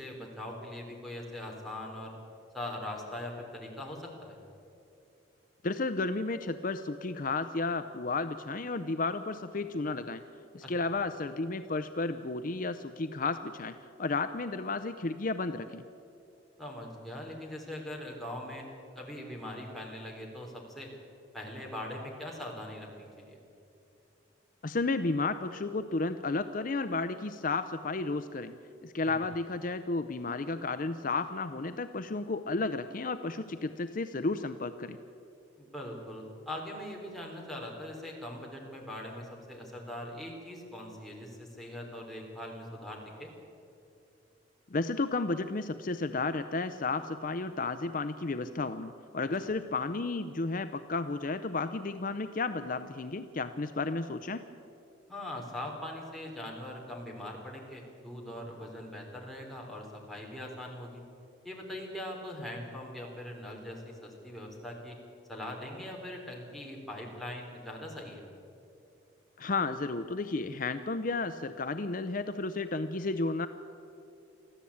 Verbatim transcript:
से बचाव के लिए भी कोई ऐसे आसान और सा रास्ता या फिर तरीका हो सकता है? दरअसल गर्मी में छत पर सूखी घास या पुआल बिछाएं और दीवारों पर सफ़ेद चूना लगाएं। इसके अच्छा। अलावा सर्दी में फर्श पर बोरी या सूखी घास बिछाएं और रात में दरवाजे खिड़कियां बंद रखें। समझ गया। लेकिन जैसे अगर गाँव में कभी बीमारी फैलने लगे तो सबसे पहले बाड़े में क्या सावधानी रखनी चाहिए? असल में बीमार पशु को तुरंत अलग करें और बाड़ी की साफ सफाई रोज करें। इसके अलावा ठीक है। देखा जाए तो बीमारी का कारण साफ ना होने तक पशुओं को अलग रखें और पशु चिकित्सक से ज़रूर संपर्क करें। बिल्कुल। आगे मैं ये भी जानना चाह रहा था, जैसे कम बजट में बाड़े में सबसे असरदार एक चीज़ कौन-सी है जिससे सेहत और देखभाल में सुधार दिखे? वैसे तो कम बजट में सबसे असरदार रहता है साफ सफाई और ताज़े पानी की व्यवस्था होना। और अगर सिर्फ पानी जो है पक्का हो जाए तो बाकी देखभाल में क्या बदलाव दिखेंगे, क्या आपने इस बारे में सोचा है? हाँ, साफ पानी से जानवर कम बीमार पड़ेंगे, दूध और वज़न बेहतर रहेगा और सफाई भी आसान होगी। ये बताइए, क्या आप हैंडपंप या फिर नल जैसी सस्ती व्यवस्था की सलाह देंगे या फिर टंकी पाइपलाइन ज़्यादा सही है? हाँ ज़रूर, तो देखिए हैंडपम्प या सरकारी नल है तो फिर उसे टंकी से जोड़ना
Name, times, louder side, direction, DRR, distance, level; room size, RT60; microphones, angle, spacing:
voice 1, 0.0-2.1 2.5-4.4 10.6-10.7 16.6-18.7 19.0-21.0 21.3-23.4 29.0-29.1 35.6-43.3 55.1-61.0 61.4-65.0 65.3-68.2, left 1 dB, ahead, -2 dB, 3.8 m, -41 dB
voice 2, 5.6-10.2 10.5-15.8 24.6-28.5 28.8-35.0 44.7-54.4 69.4-73.5, left 3 dB, 45° left, 10 dB, 0.6 m, -32 dB
24.0 x 14.5 x 8.7 m, 2.7 s
head